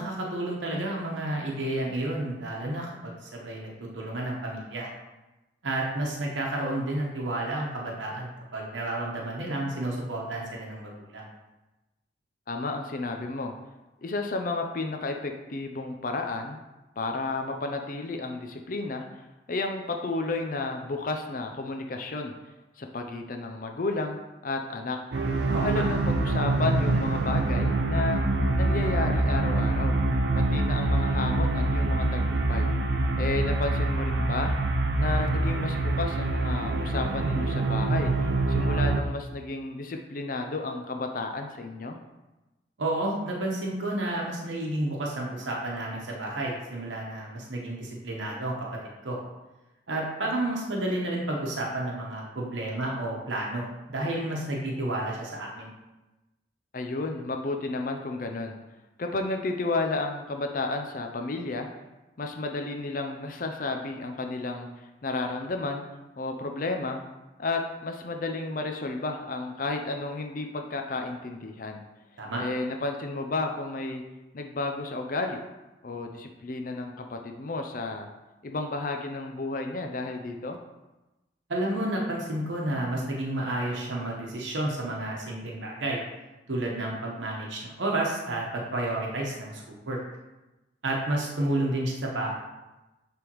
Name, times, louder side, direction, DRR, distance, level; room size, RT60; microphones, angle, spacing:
voice 1, 0.0-4.9 5.6-11.2 25.5-25.8 42.8-49.2 49.9-55.7 72.2-72.4 81.5-86.0 86.5-90.0 90.8-92.3, right 1 dB, 90° right, -2 dB, 1.0 m, -31 dB
voice 2, 12.5-13.5 14.0-16.6 17.0-22.3 22.8-24.2 24.4-25.0 25.5-28.2 28.6-30.0 30.4-32.7 33.2-34.5 35.0-42.0 56.7-58.6 59.0-61.7 62.2-65.8 66.2-67.0 67.4-71.8 72.4-74.0 74.3-75.4 75.8-78.1 78.4-80.6, left 3 dB, 50° left, 4 dB, 0.5 m, -32 dB
sound 1, 25.1-39.0, right 2 dB, 65° right, 0.5 m, -25 dB
9.8 x 3.5 x 3.0 m, 1.0 s
head